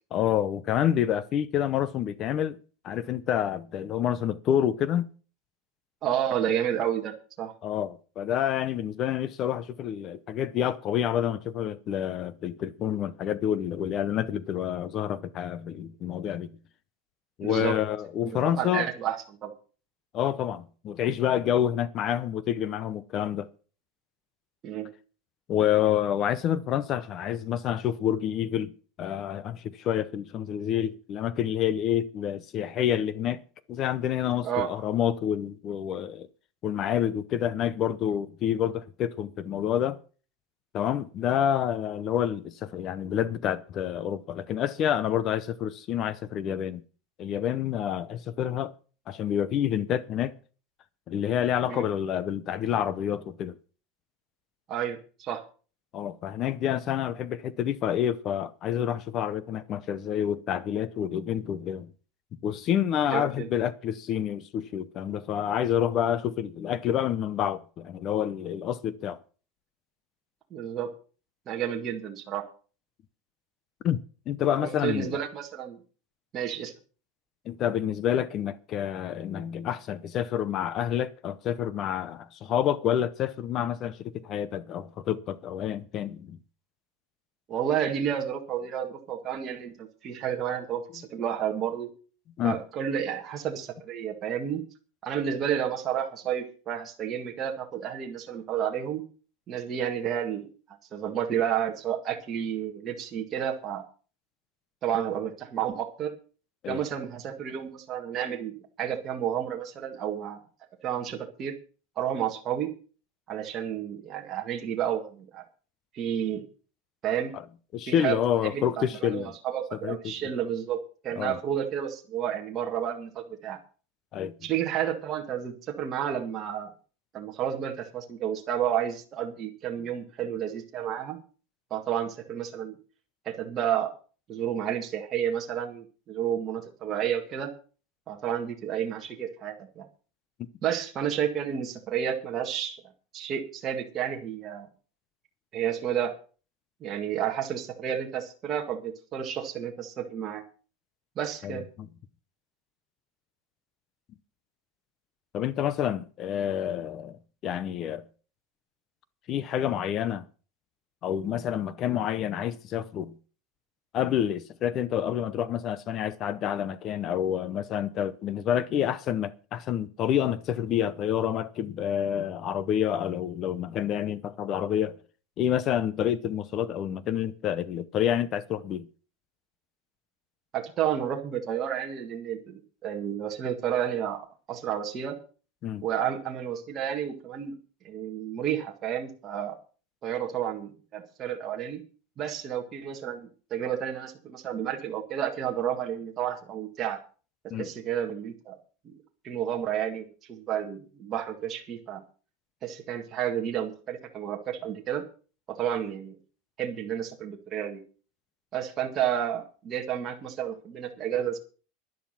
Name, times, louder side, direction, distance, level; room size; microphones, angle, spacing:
voice 1, 0.1-2.6 2.8-5.1 7.6-16.5 17.4-18.9 20.1-23.5 25.5-28.7 29.0-33.4 33.7-36.3 36.6-40.0 40.7-46.8 47.2-48.7 49.1-50.3 51.1-53.6 55.9-61.9 62.4-69.2 73.8-74.0 74.3-75.2 77.5-86.4 92.4-92.6 106.6-106.8 117.7-119.3 119.7-120.1 121.2-121.4 124.1-124.3 151.4-151.9 155.3-158.0 159.3-160.3 161.0-163.1 163.9-175.0 175.4-178.9 185.6-185.8 197.5-197.7, left 10 dB, 30° left, 0.7 m, -28 dB
voice 2, 6.0-7.5 17.4-17.8 18.2-19.5 24.6-24.9 34.4-34.7 51.7-51.8 54.7-55.4 63.1-63.5 70.5-70.9 71.5-72.5 74.6-75.8 76.3-76.7 87.5-91.9 92.4-94.6 95.0-99.0 99.5-100.5 100.9-103.8 104.8-106.1 106.7-110.4 110.8-111.5 112.0-112.7 113.3-115.4 115.9-116.4 117.0-117.3 117.9-118.2 118.5-123.6 124.4-126.7 127.1-131.2 131.7-132.8 133.3-133.9 134.3-137.5 138.1-139.9 140.6-142.8 143.1-144.7 145.5-146.1 146.8-150.4 151.2-151.6 180.5-185.2 185.8-187.6 187.8-189.6 190.0-191.8 192.2-197.0 197.6-198.5 198.8-198.9 199.2-202.0 202.6-205.0 205.5-206.2 206.6-207.8 208.5-211.4, right 9 dB, 25° right, 1.8 m, -31 dB
12.0 x 11.0 x 5.8 m
supercardioid pair, 165°, 0 cm